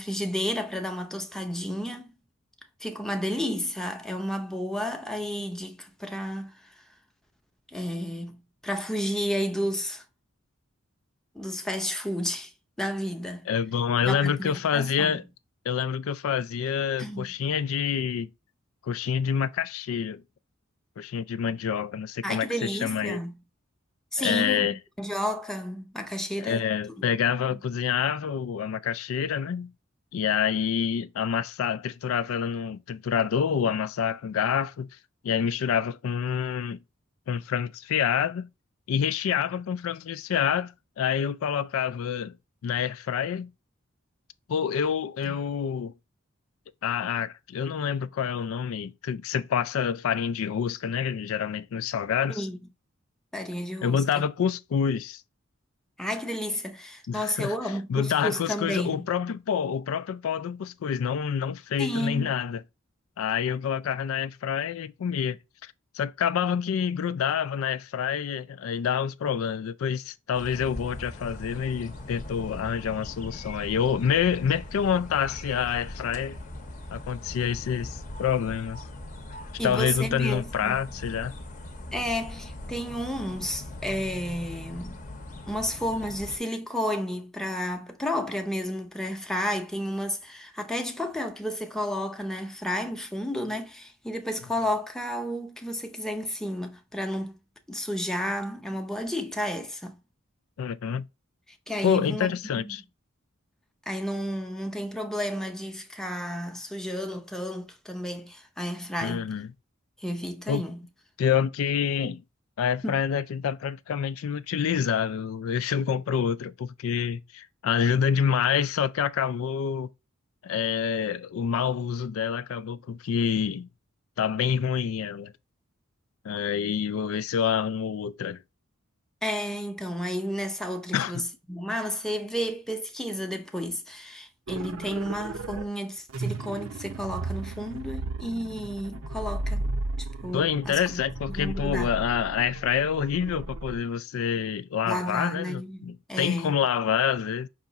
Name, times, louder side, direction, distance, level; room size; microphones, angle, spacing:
voice 1, 0.0-2.1 2.8-6.8 7.7-10.0 11.3-12.5 12.8-13.5 14.1-15.2 17.0-17.3 22.2-23.3 24.1-26.6 27.5-27.6 45.2-45.3 52.3-52.6 53.3-54.2 56.0-59.1 61.8-62.3 79.6-80.8 81.9-85.0 85.5-97.4 97.7-100.0 101.7-102.8 103.9-109.3 110.0-110.9 112.8-113.0 129.2-139.7 140.2-141.0 141.3-141.9 144.9-146.5, equal, ahead, 0.6 m, -32 dB
voice 2, 13.5-15.2 15.7-18.3 18.8-20.2 21.0-23.2 24.2-24.8 26.4-29.7 30.1-34.9 35.2-36.8 37.3-38.5 38.9-42.4 42.6-43.5 44.5-45.9 46.8-52.5 53.8-55.2 57.1-57.5 57.9-62.6 63.2-76.4 76.9-78.8 79.6-81.3 100.6-101.1 101.8-102.8 109.0-109.5 110.5-110.6 111.2-112.2 112.6-119.9 120.4-123.7 124.2-125.3 126.2-128.4 130.9-131.1 140.3-147.5, left 7 dB, 85° left, 0.3 m, -27 dB
sound 1, 70.3-86.4, left 1 dB, 40° left, 0.7 m, -40 dB
sound 2, 134.5-135.6 136.1-143.8, right 2 dB, 90° right, 0.7 m, -34 dB
5.6 x 2.4 x 3.9 m
head